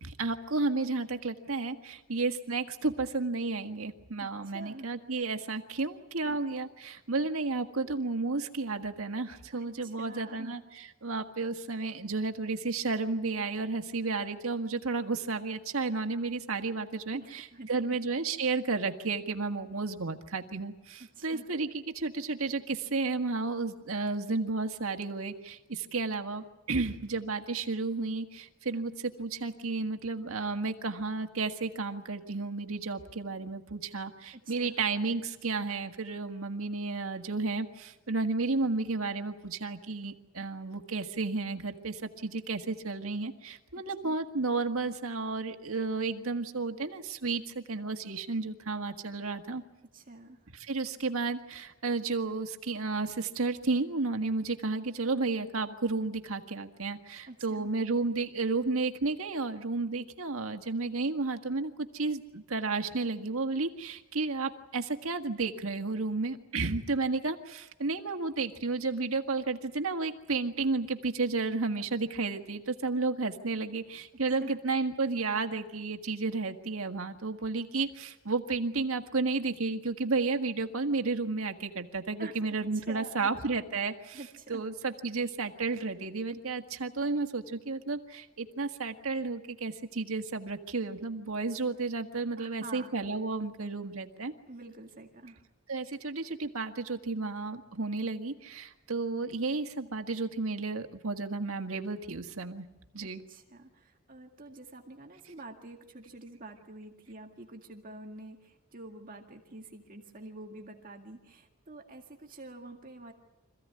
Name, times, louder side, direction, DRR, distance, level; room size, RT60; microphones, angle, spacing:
voice 1, 0.0-49.6 50.6-84.2 84.5-94.3 95.7-102.7 102.9-103.2, right 3 dB, 85° right, 6 dB, 1.7 m, -32 dB
voice 2, 4.2-4.9 6.2-6.4 9.5-10.6 17.1-18.0 21.1-21.5 34.4-34.8 44.0-44.2 49.9-50.4 57.3-57.7 74.4-74.6 82.2-82.3 82.7-83.3 84.1-84.9 92.4-92.9 94.5-95.4 103.3-113.1, right 2 dB, 40° right, 2 dB, 2.0 m, -47 dB
26.0 x 15.5 x 9.7 m, 1.1 s
head